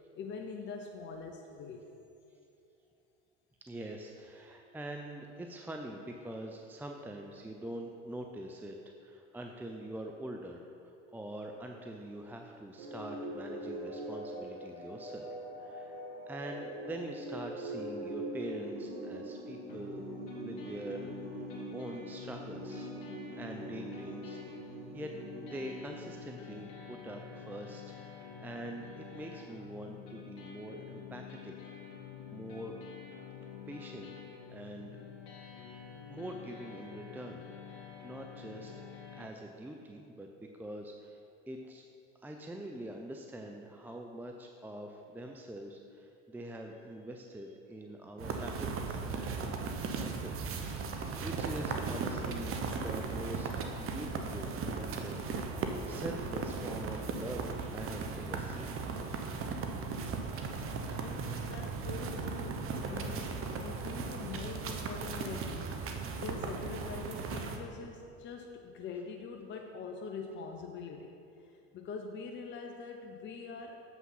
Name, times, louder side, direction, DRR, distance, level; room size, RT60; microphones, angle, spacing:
voice 1, 0.1-1.8 60.7-71.1 71.4-73.8, left 5 dB, 35° left, 3 dB, 0.7 m, -44 dB
voice 2, 3.7-8.8 9.0-15.3 15.6-16.0 16.3-20.0 20.4-21.5 21.7-22.9 23.4-25.1 25.4-31.5 32.3-32.8 33.7-34.1 34.5-35.0 36.1-37.4 38.0-41.2 41.5-41.8 42.2-55.4 55.9-58.8, right 1 dB, 5° right, 2 dB, 0.5 m, -44 dB
sound 1, 12.8-26.5, right 1 dB, 85° right, 1.6 m, -43 dB
sound 2, 19.7-39.2, left 7 dB, 80° left, 1.7 m, -48 dB
sound 3, 48.2-67.6, right 4 dB, 45° right, 0.9 m, -37 dB
7.3 x 6.0 x 5.6 m, 2.6 s
hypercardioid pair, 85°, 31 cm